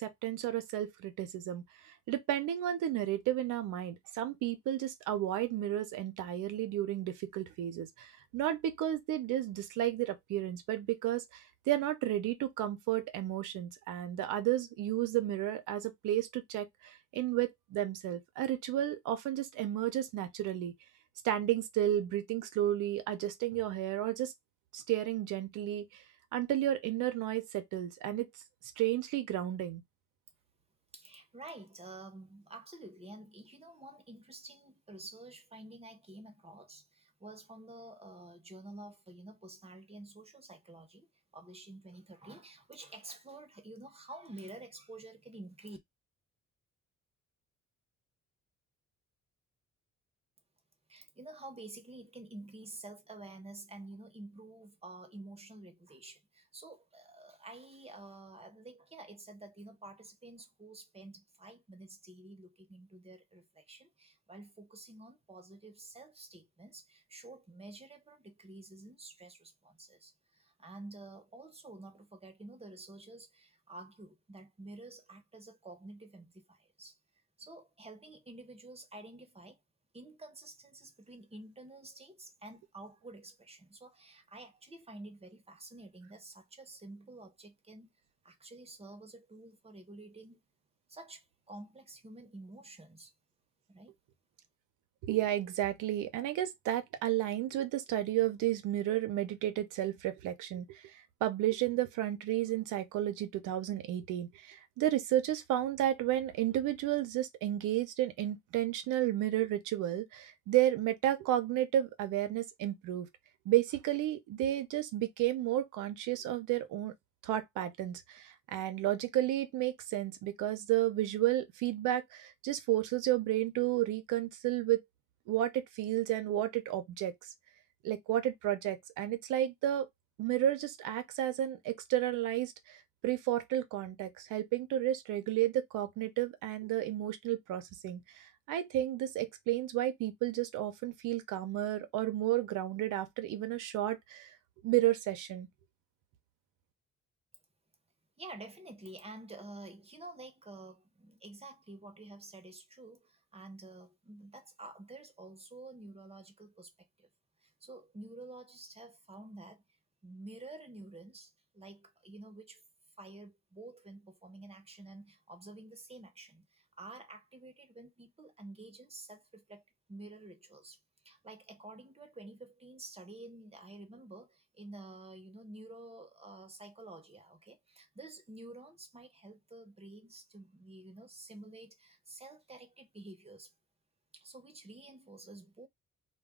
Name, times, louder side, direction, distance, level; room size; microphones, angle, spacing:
voice 1, 0.0-20.7 21.2-24.3 24.7-26.0 26.3-28.3 28.8-29.8 95.0-113.1 113.5-116.9 117.2-124.8 125.3-127.3 127.8-129.9 130.2-144.4 144.6-145.5, right 13 dB, 90° right, 0.6 m, -32 dB
voice 2, 30.9-41.1 41.3-45.8 50.9-77.0 77.4-79.6 79.9-87.9 88.2-90.4 90.9-93.1 93.7-93.9 148.2-156.7 157.0-157.1 157.4-159.6 160.0-162.6 163.0-169.6 169.9-170.8 171.0-183.5 184.1-185.7, right 2 dB, 20° right, 0.9 m, -50 dB
2.3 x 2.3 x 3.5 m
cardioid pair, 90°, 30 cm